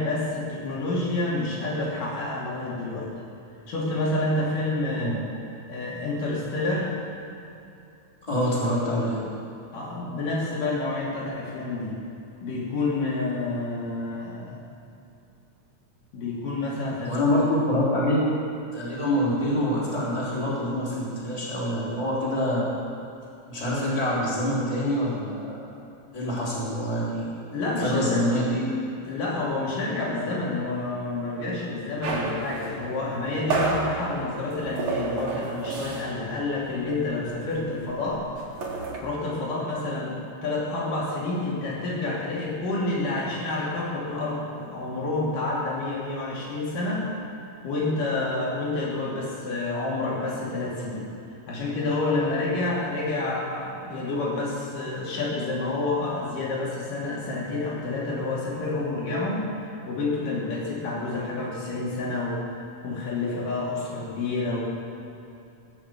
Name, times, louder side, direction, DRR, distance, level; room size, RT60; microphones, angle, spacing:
voice 1, 0.0-3.1 3.7-5.1 5.7-6.9 9.7-12.0 12.4-14.6 16.1-17.2 27.5-28.2 29.1-38.3 39.0-47.1 47.6-51.1 51.5-62.4 62.8-64.6, left 2 dB, 90° left, -5 dB, 4.4 m, -29 dB
voice 2, 8.3-9.2 17.1-18.4 18.7-22.7 23.5-25.7 26.1-27.3 27.8-28.7, equal, 10° left, -7 dB, 3.5 m, -25 dB
sound 1, 32.0-36.3 36.6-36.8 37.0-39.0, right 3 dB, 60° right, 3.2 m, -30 dB
19.5 x 6.5 x 8.1 m, 2.7 s
omnidirectional pair, 3.7 m